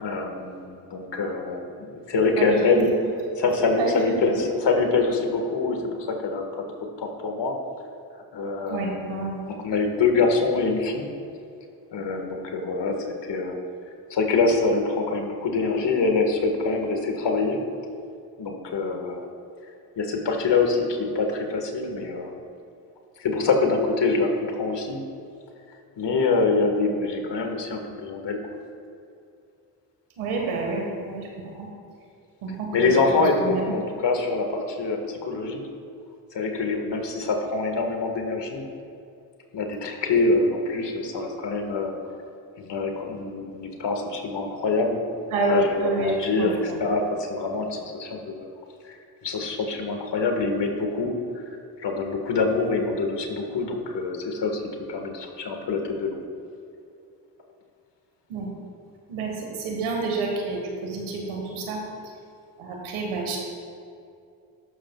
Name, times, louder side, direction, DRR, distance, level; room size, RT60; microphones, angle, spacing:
voice 1, 0.0-2.9 3.4-6.6 7.0-7.6 8.3-9.2 9.6-11.1 11.9-13.6 14.1-17.6 18.4-19.3 20.0-22.3 23.2-25.0 26.0-28.4 32.7-35.6 36.3-38.6 39.5-41.9 42.6-45.0 45.5-48.5 48.9-49.0 49.2-51.4 51.8-54.6 54.9-56.2, left 3 dB, 55° left, 3 dB, 1.8 m, -25 dB
voice 2, 2.4-2.9 3.6-4.3 8.7-9.4 30.2-31.7 32.4-33.0 33.4-33.7 45.3-46.8 58.3-58.5 59.1-61.8 62.6-63.4, right 3 dB, 80° right, 0 dB, 1.9 m, -28 dB
12.5 x 12.0 x 2.4 m, 2.5 s
hypercardioid pair, 50°, 49 cm